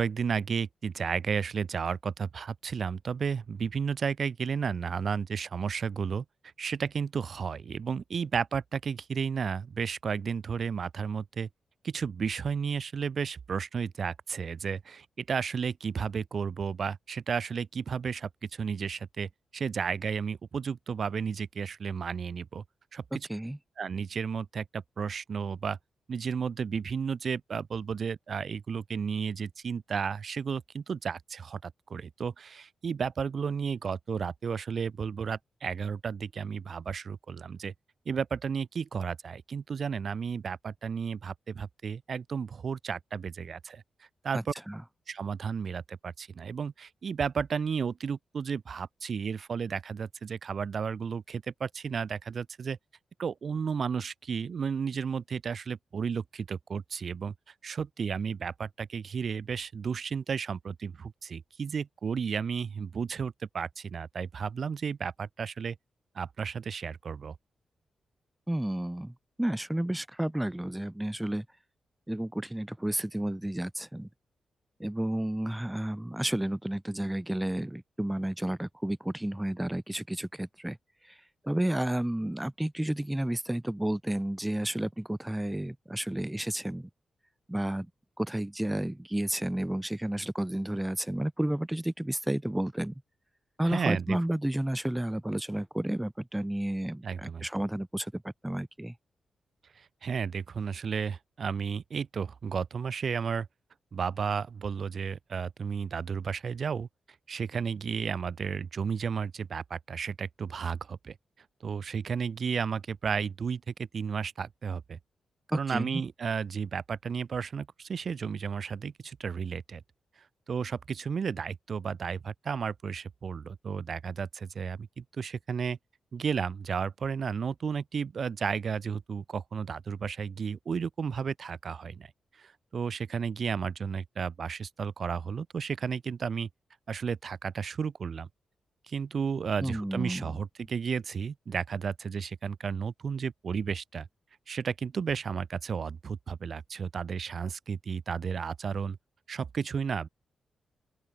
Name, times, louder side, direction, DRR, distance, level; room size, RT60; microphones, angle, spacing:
voice 1, 0.0-6.2 6.6-11.5 11.8-22.6 22.9-23.3 23.8-25.8 26.1-37.7 38.0-43.8 44.2-44.5 45.1-52.8 53.2-57.3 57.6-65.7 66.1-67.3 93.6-94.2 97.0-97.4 99.7-103.5 103.9-106.9 107.3-111.1 111.6-115.0 115.5-119.8 120.5-125.8 126.1-132.1 132.4-136.5 136.9-138.3 138.9-144.1 144.5-149.0 149.3-150.1, right 6 dB, 55° right, 4.7 m, -33 dB
voice 2, 68.5-69.1 69.4-71.4 72.1-74.1 74.8-80.8 81.4-86.9 87.5-87.9 88.2-92.9 93.6-98.9 115.5-116.0 139.6-140.3, right 1 dB, 10° right, 1.3 m, -31 dB
open air
cardioid pair, 110°, 0 cm